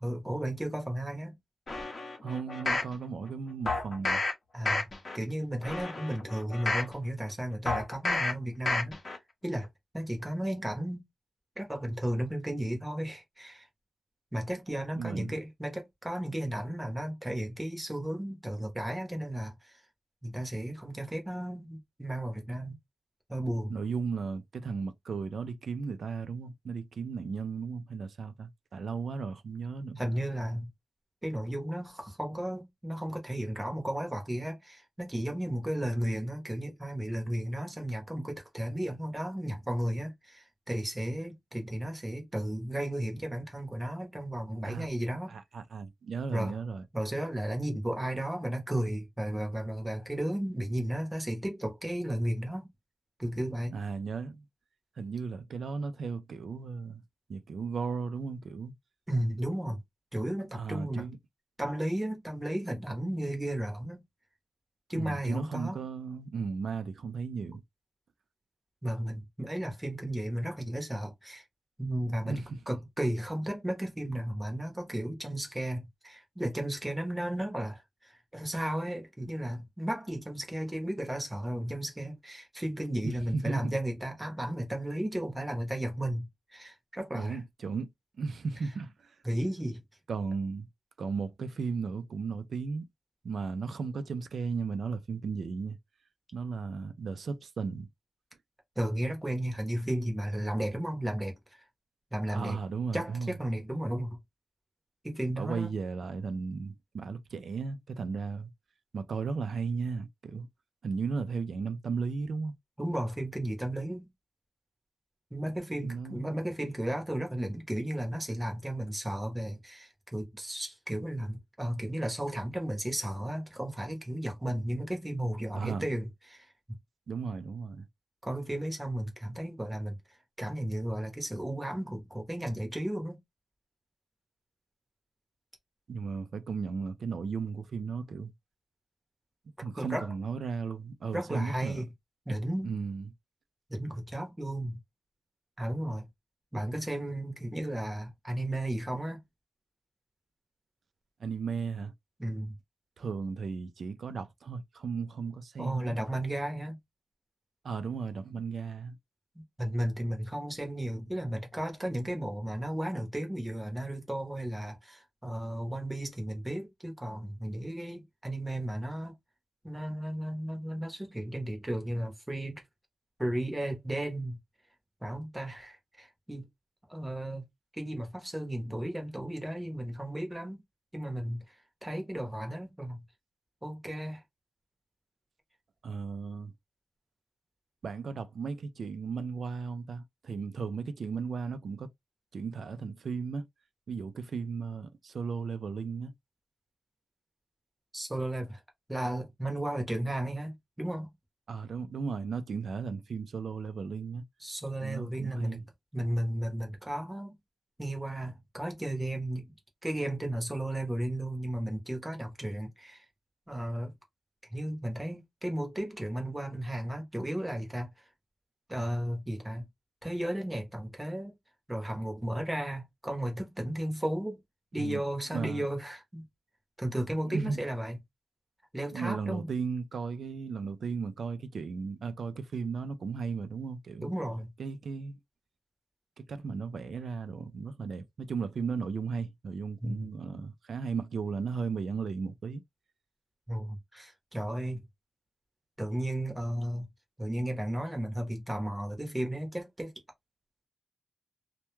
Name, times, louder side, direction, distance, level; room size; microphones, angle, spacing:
voice 1, 0.0-1.3 4.5-4.9 5.1-9.0 9.4-9.7 9.9-11.0 11.6-13.7 14.3-19.8 20.2-22.8 23.3-23.8 30.0-30.7 31.2-45.3 46.3-46.6 46.9-52.7 53.2-53.7 59.1-59.8 60.1-61.1 61.6-64.0 64.9-65.8 68.8-71.5 71.8-87.4 89.2-89.8 98.8-101.4 102.1-102.6 102.9-104.2 105.0-105.7 112.8-114.1 115.3-126.8 128.2-130.0 130.4-133.2 139.8-140.1 141.1-141.9 142.3-142.7 143.7-144.8 145.6-146.0 146.5-149.2 152.2-152.5 155.6-156.8 159.3-169.1 169.6-172.6 173.2-174.4 175.0-176.5 176.9-177.4 177.7-180.6 180.9-181.4 181.8-183.0 183.6-184.2 197.9-198.6 198.9-201.1 204.4-205.6 205.9-207.3 207.8-209.5 209.8-213.0 213.5-213.9 214.5-217.9 218.7-219.7 220.0-221.3 221.7-224.4 224.7-226.2 226.8-228.0 228.7-229.5 234.0-234.5 239.8-240.1 243.5-244.8 245.8-246.9 247.2-249.9, right 1 dB, 10° right, 0.8 m, -34 dB
sound 1, 1.7-2.9 3.7-4.3 4.6-5.2 5.6-6.9 7.7-8.3 8.7-9.2 9.6-9.7, left 2 dB, 40° left, 0.7 m, -31 dB
voice 2, 2.2-4.2 14.9-15.4 23.7-30.0 44.6-44.9 45.3-46.8 53.7-54.5 55.0-57.0 57.3-58.7 60.5-61.2 63.0-63.1 64.9-67.6 72.2-72.8 83.0-83.8 87.1-87.9 88.2-89.2 90.1-90.7 91.0-92.9 93.2-95.8 96.3-97.9 102.3-103.3 105.3-108.5 108.9-110.5 110.8-112.5 115.8-116.4 125.5-125.9 127.1-127.9 135.9-138.3 139.6-141.8 142.6-143.0 151.2-151.9 153.0-156.0 157.6-159.0 185.8-186.5 187.8-191.9 192.3-193.4 193.9-196.1 201.5-204.2 204.8-205.6 224.8-225.0 225.3-225.7 227.2-227.6 228.9-234.1 234.6-235.2 236.2-242.6, right 5 dB, 70° right, 0.3 m, -35 dB
2.2 x 2.1 x 3.0 m
wide cardioid pair, 165°, 0 cm